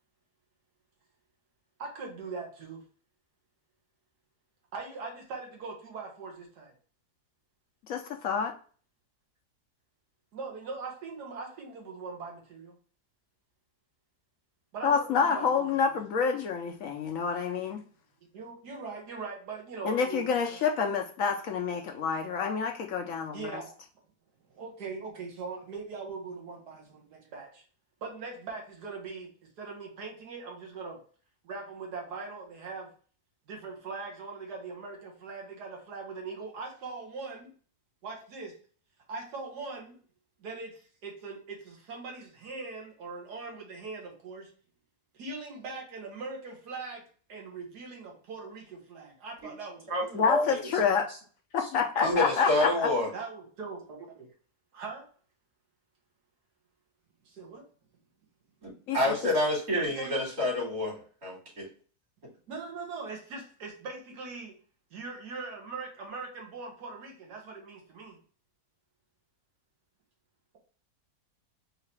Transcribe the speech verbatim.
I could do that too. I, I decided to go two by fours this time. Just a thought. No, you know, I think them. I think them with one by material. But well, it's not holding up a bridge or anything. You know what I mean? You, you're right. You're right. But you know. And if you're going to ship them, it's, that's going to make it lighter. I mean, I could go down the yeah. list. Okay. Okay. So maybe I will go to one buys on the next batch. But the next batch is going to be, instead of me painting it, I'm just going to wrap them with that vinyl. They have different flags on it. They got the American flag. They got a flag with an eagle. I saw one. Watch this. I saw one that it's it's a it's somebody's hand or an arm with the hand, of course, peeling back an American flag and revealing a Puerto Rican flag. I thought that was that's a trip. He's gonna start a war. That was dope. Huh? You said what? I said I was kidding. He's gonna start a war. I'm kidding. No, no, no, no. It's just it's basically you're you're an American American born Puerto Rican. That's what it means to me.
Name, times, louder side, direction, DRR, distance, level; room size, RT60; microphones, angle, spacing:
voice 1, 1.8-2.8 4.7-6.7 10.3-12.8 14.7-15.7 18.3-20.6 23.3-23.8 24.5-27.6 28.0-29.3 29.6-31.0 31.4-32.9 33.5-37.5 38.0-38.6 39.1-40.0 40.4-44.5 45.1-47.0 47.3-50.3 53.1-54.3 54.7-55.0 57.3-57.6 60.0-60.1 62.5-64.5 64.9-68.2, right 4 dB, 85° right, 1 dB, 1.8 m, -41 dB
voice 2, 7.9-8.5 14.8-17.8 19.8-23.6 50.1-51.0 51.5-52.7 58.9-59.0, left 6 dB, 65° left, 4 dB, 0.9 m, -28 dB
voice 3, 49.9-50.7 52.0-53.1 58.6-61.7, left 1 dB, 60° right, -4 dB, 2.8 m, -28 dB
4.7 x 2.8 x 3.3 m, 0.41 s
omnidirectional pair, 1.7 m